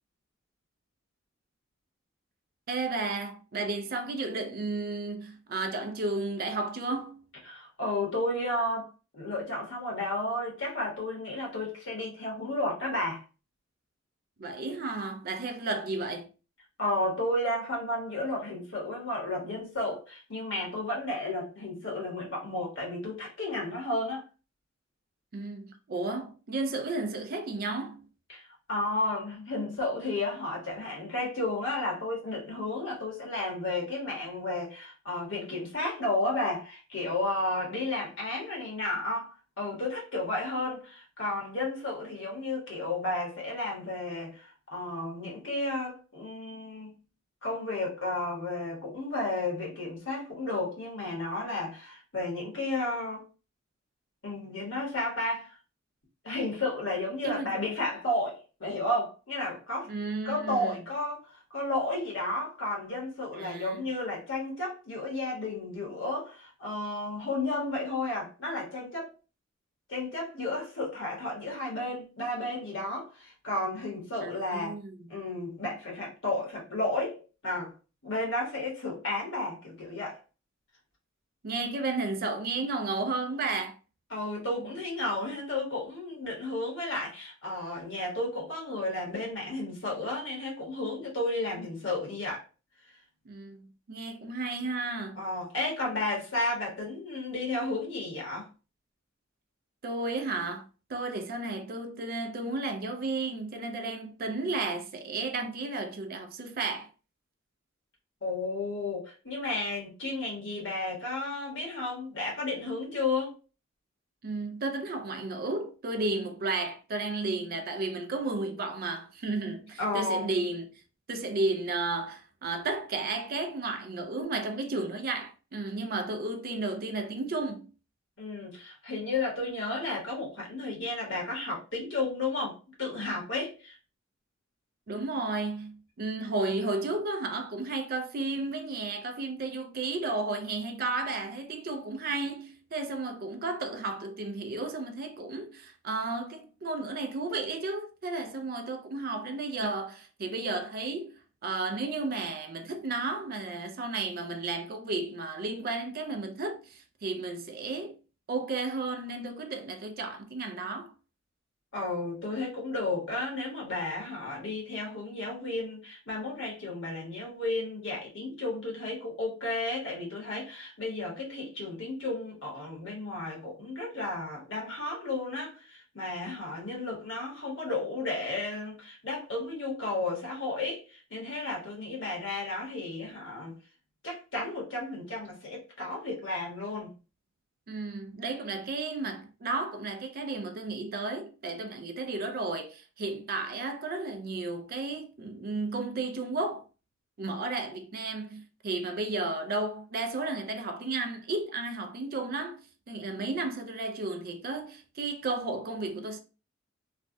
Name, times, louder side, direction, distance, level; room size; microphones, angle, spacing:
voice 1, 2.7-7.2 14.4-16.3 25.3-28.1 57.2-57.6 59.9-60.7 63.4-63.8 74.2-75.1 81.4-83.8 93.3-95.2 99.8-106.9 114.2-120.7 121.1-127.7 134.9-158.0 158.3-160.9 187.7-196.6 197.2-206.2, right 3 dB, 50° right, 0.4 m, -33 dB
voice 2, 7.5-13.2 16.8-24.2 28.3-46.9 47.4-53.2 54.2-55.5 56.2-59.9 60.2-69.1 69.9-74.8 75.1-77.7 78.0-80.2 84.1-92.4 95.2-98.5 108.2-113.4 119.8-120.3 128.2-133.8 161.7-183.6 184.0-186.9, left 2 dB, 65° left, 1.4 m, -33 dB
3.2 x 2.3 x 2.5 m
head